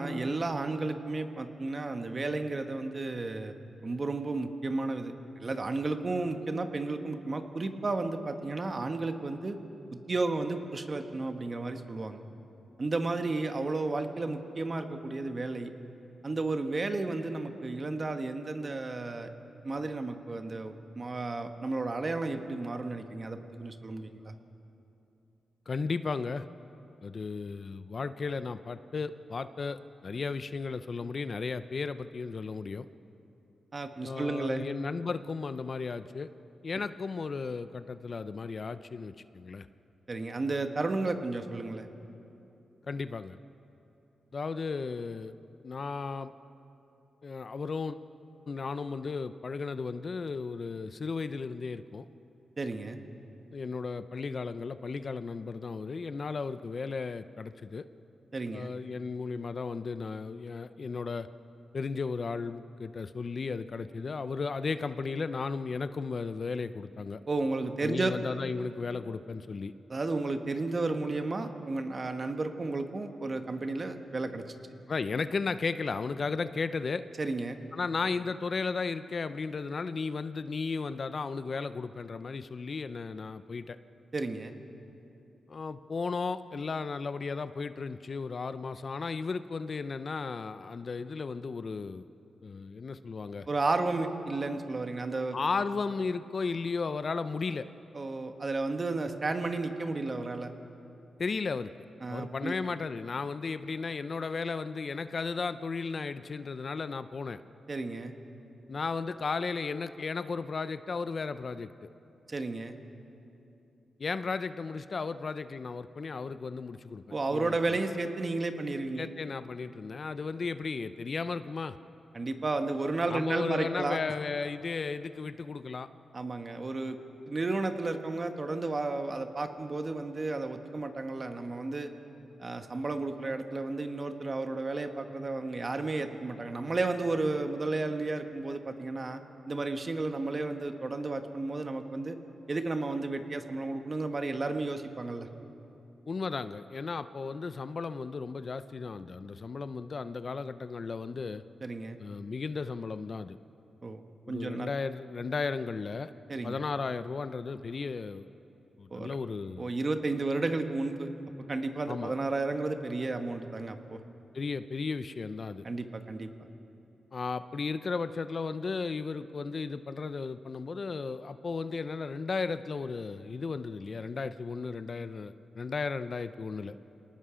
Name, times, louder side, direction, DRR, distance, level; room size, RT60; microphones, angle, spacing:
voice 1, 0.0-3.5 3.8-9.6 9.9-12.2 12.8-15.7 16.2-19.3 19.6-24.3 33.7-34.6 40.1-41.9 52.6-53.0 58.3-58.7 67.3-68.1 69.9-74.4 77.2-77.6 84.1-84.5 93.5-95.4 97.9-100.5 102.0-102.6 107.7-108.1 112.3-112.7 117.1-119.1 122.1-124.0 126.1-127.0 127.3-131.9 132.4-139.2 139.5-142.2 142.5-145.3 151.6-152.0 153.8-154.0 154.3-154.7 156.3-156.6 158.9-159.1 159.6-161.1 161.5-164.0 165.6-166.3, right 3 dB, 35° right, 7 dB, 1.3 m, -33 dB
voice 2, 25.7-26.5 27.0-32.9 34.0-36.3 36.6-39.7 42.9-43.4 44.3-45.3 45.6-46.3 47.2-48.0 48.5-52.1 53.5-57.9 58.5-61.3 61.7-67.2 67.8-69.7 74.9-77.0 77.7-83.8 85.5-92.1 92.4-93.5 95.3-97.7 101.2-101.7 102.1-107.4 108.7-111.9 114.0-117.0 117.3-117.8 119.0-121.8 123.1-125.9 146.1-151.4 152.0-153.4 154.3-156.1 156.4-158.3 158.8-159.7 161.9-162.1 164.3-165.7 167.1-176.7, left 4 dB, 45° left, 12 dB, 0.6 m, -35 dB
28.0 x 19.0 x 5.1 m, 2.8 s
cardioid pair, 90°, 0 cm